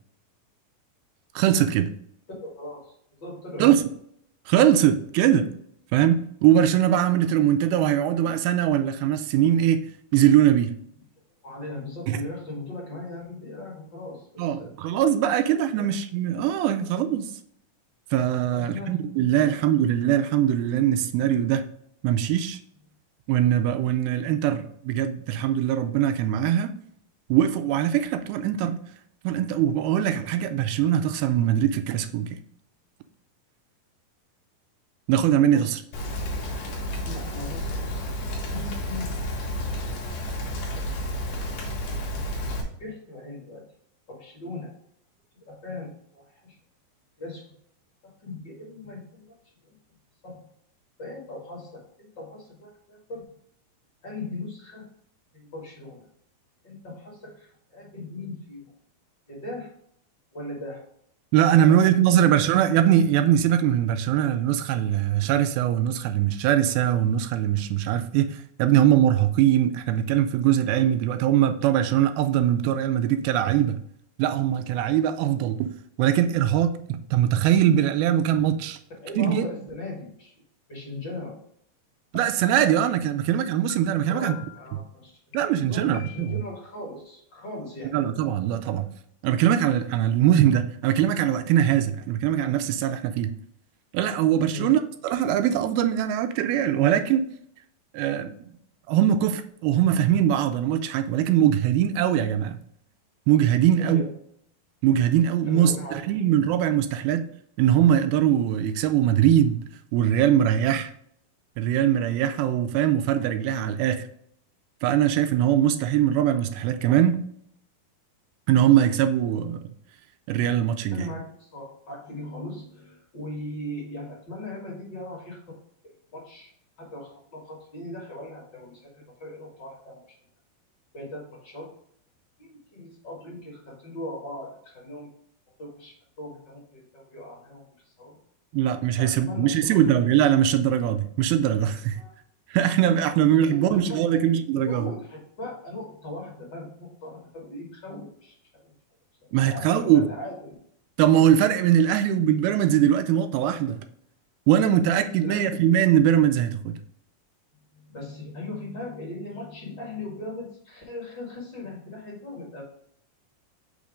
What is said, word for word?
خلصت كده. طلعوا خلاص، بالظبط طلعوا يعني. خلصت. خلصت كده. فاهم؟ وبرشلونه بقى عملت ريمونتادا، وهيقعدوا بقى سنه ولا خمس سنين ايه يذلونا بيها. وعلينا بالظبط اللي ياخد البطوله كمان يعني يا خلاص بس. اه خلاص بقى كده احنا مش اه خلاص. خلاص فالحمد ماشي. لله الحمد لله الحمد لله ان السيناريو ده ما مشيش. وان بقى وان الانتر بجد الحمد لله ربنا كان معاها. ووقفوا. وعلى فكره بتوع الانتر بتوع الانتر وبقول لك على حاجه، برشلونه هتخسر من مدريد في الكلاسيكو الجاي. ناخدها مني تصريح. لا هو بص، يعني في احتمالين دلوقتي. برشلونه تبقى فعلا متوحشه كلاسيكو، ممكن يا اما يكون ماتش الانتر بالظبط. فانت وحظك، انت وحظك بقى تاخد انهي نسخه من برشلونه. انت وحظك هتقابل مين فيهم؟ يا ده ولا ده؟ لا انا من وجهه نظري برشلونه يا ابني يا ابني سيبك من برشلونه النسخه الشرسه والنسخه اللي مش شرسه والنسخه اللي مش مش عارف ايه. يا ابني هم مرهقين، احنا بنتكلم في الجزء العلمي دلوقتي. هم بتوع برشلونه افضل من بتوع ريال مدريد كلاعيبه. لا هم كلاعيبه افضل، ولكن ارهاق. انت متخيل لعبوا كام ماتش كتير ايوه هو جدا. السنه دي مش مش الجنرال. لا السنه دي اه انا كان- بكلمك عن الموسم ده، انا بكلمك عن. اه آه، مش لا مش ان اه لا مش جنرال. الجنرال خالص خالص لا يعني. لا طبعا لا طبعا. انا بكلمك على عن الموسم ده، انا بكلمك على وقتنا هذا، انا بكلمك عن نفس الساعه اللي احنا فيها. لا لا هو برشلونه امم الصراحه لعبتها افضل من لعيبه الريال، ولكن آه هم كفر وهم فاهمين بعض. انا ما قلتش حاجه، ولكن مجهدين قوي يا جماعه. مجهدين قوي. ايوه مجهدين قوي. ايوه هم عارفين. مستحيل من رابع المستحيلات ان هم يقدروا يكسبوا مدريد والريال مريح. الريال مريحه وفاهم وفارده رجليها على الاخر. فانا شايف ان هو مستحيل من رابع المستحيلات كمان ان هم يكسبوا الريال الماتش انا الجاي. معاك بصراحه، معاك في دي خالص. ويعني اتمنى ريال مدريد يعرف يخطف الماتش حتى لو خطف نقط، لان ده هيولع الدوري ساعتها يبقى فرق نقطه واحده عن برشلونه بين ثلاث ماتشات. يمكن يسقطوا، يمكن الخطتين دول ورا بعض تخليهم يحطوا في الشباك، ده ممكن الدوري يقع منهم ويخسروا. لا مش هيسيبوا فاتمنى مش هيسيبوا بصراحه. الدوري. لا لا مش الدرجه دي مش الدرجه دي. احنا احنا ما بنحبهمش اه، والله لكن مش الدرجه دي. المفروض هتبقى نقطه واحده فرق، نقطه واحده فرق دي تخوف. مش مش مش ما مش عارف تبقى هتخوف. تعادل. طب ما هو الفرق بين الاهلي وبين بيراميدز دلوقتي نقطه واحده، وانا متاكد مية في المية ان بيراميدز هتاخدها. بس ايوه في فرق، لان ماتش الاهلي وبيراميدز خ- خ- خسر ناحيه ناحية بيراميدز.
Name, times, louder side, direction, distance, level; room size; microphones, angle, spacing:
voice 1, 1.4-1.9 3.6-3.8 4.5-5.5 5.9-10.7 12.1-12.2 14.4-17.3 18.1-21.7 22.0-22.6 23.3-26.7 27.3-28.8 29.2-32.4 35.1-35.8 61.3-73.8 74.2-75.7 76.0-78.8 79.2-79.5 82.1-84.4 85.3-86.3 87.9-88.9 89.2-93.3 93.9-97.3 97.9-98.3 98.9-102.6 103.3-104.0 104.8-107.3 107.6-109.6 109.9-110.9 111.6-114.1 114.8-117.2 118.5-119.6 120.3-121.1 138.5-142.0 142.5-144.9 149.3-150.1 151.0-153.8 154.5-156.8, right 10 dB, 80° right, 2.3 m, -21 dB
voice 2, 2.3-3.7 11.4-14.7 15.8-15.9 16.7-17.0 18.3-19.0 19.4-19.6 35.5-35.8 37.0-38.0 38.5-39.4 42.8-43.6 44.1-44.7 45.3-46.5 47.2-47.4 48.0-49.3 49.6-49.7 50.2-50.4 51.0-53.2 54.0-54.9 55.3-56.1 56.6-58.7 59.3-59.7 60.3-60.8 61.6-62.2 79.0-80.3 80.7-81.4 84.0-85.1 85.5-88.0 94.5-94.7 103.8-104.1 105.4-106.0 120.9-125.6 126.1-126.5 126.8-130.0 130.9-131.7 132.4-135.1 135.6-137.6 138.0-138.1 139.0-139.9 141.9-142.1 143.3-144.2 144.6-148.3 148.6-148.7 149.2-150.5 155.2-155.4 157.7-162.6, left 2 dB, 40° left, 1.7 m, -38 dB
Rain, 35.9-42.6, equal, 60° left, 2.5 m, -31 dB
sound 1, 82.2-82.3 82.7-83.1 83.7-83.8 84.2-84.7 85.3-85.4 85.9-86.6, left 10 dB, 80° left, 2.7 m, -44 dB
6.5 x 3.1 x 5.0 m
omnidirectional pair, 4.7 m